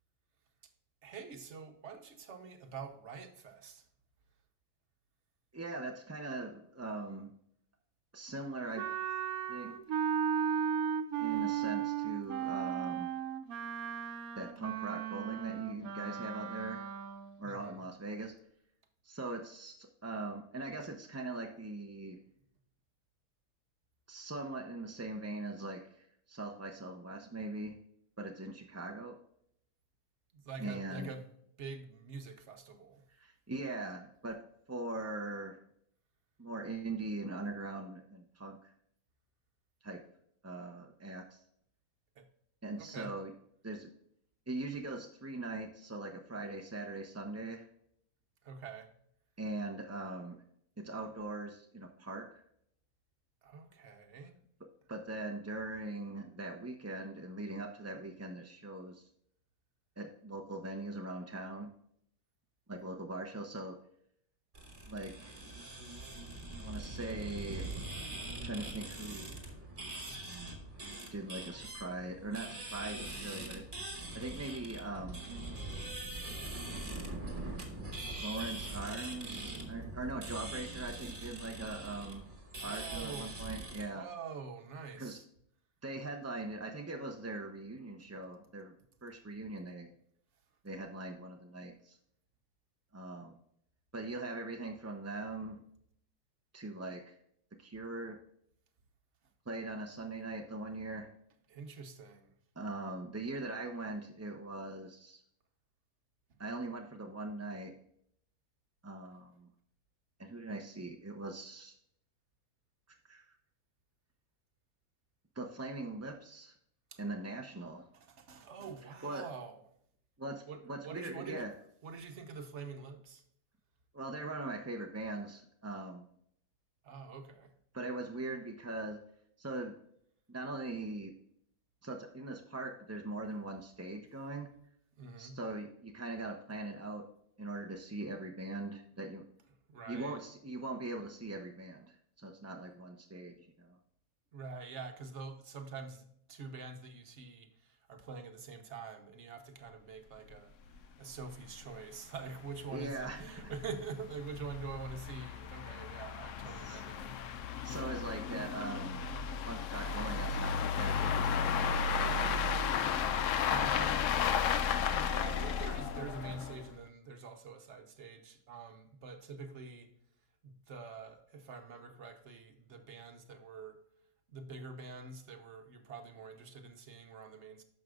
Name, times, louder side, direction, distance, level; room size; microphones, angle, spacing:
voice 1, 1.0-3.8 17.4-17.8 30.3-31.3 31.6-33.0 42.2-42.3 42.8-43.2 48.4-48.9 53.4-54.4 65.9-66.2 82.6-83.3 83.9-85.2 101.5-102.3 116.9-117.0 117.9-119.6 120.5-121.4 121.8-123.2 126.8-127.5 135.0-135.4 139.7-140.2 144.3-157.2 163.5-164.0 164.7-169.9 170.4-173.8 174.3-177.6, right 5 dB, 55° right, 1.2 m, -46 dB
voice 2, 5.5-7.3 8.1-8.9 9.5-9.8 11.2-13.1 14.4-16.8 17.4-18.3 19.0-22.2 24.1-27.7 28.2-29.2 30.6-31.1 33.2-34.4 34.7-35.6 36.4-38.7 39.8-40.0 40.4-41.4 42.6-43.3 43.6-43.9 44.5-47.6 49.4-50.4 50.8-52.4 54.9-59.0 60.0-61.7 62.7-63.8 64.9-65.3 66.6-67.7 68.4-69.3 71.1-73.6 74.1-75.2 78.2-82.3 82.6-84.1 85.0-85.2 85.8-88.8 89.0-89.9 90.6-92.0 92.9-93.3 93.9-95.6 96.5-97.1 97.6-98.2 99.5-101.1 102.6-105.2 106.4-107.7 108.8-109.5 110.2-111.8 113.1-113.3 115.4-116.5 117.0-117.8 119.0-119.2 120.2-121.5 123.9-126.0 127.7-129.0 129.4-129.7 130.3-131.1 131.8-134.5 135.2-137.0 137.4-139.2 139.9-143.8 152.7-153.5 156.6-156.8 157.6-159.0 159.4-162.6 163.7-164.0, right 2 dB, 20° right, 0.4 m, -41 dB
Wind instrument woodwind instrument, 8.8-17.4, right 8 dB, 85° right, 1.2 m, -35 dB
sound 1, 64.5-83.8, right 2 dB, 35° right, 2.0 m, -43 dB
sound 2, 150.3-150.4 150.7-150.8 151.2-151.3 151.6-151.7 152.4-166.7, left 6 dB, 70° left, 0.9 m, -33 dB
11.0 x 6.5 x 2.5 m
omnidirectional pair, 1.5 m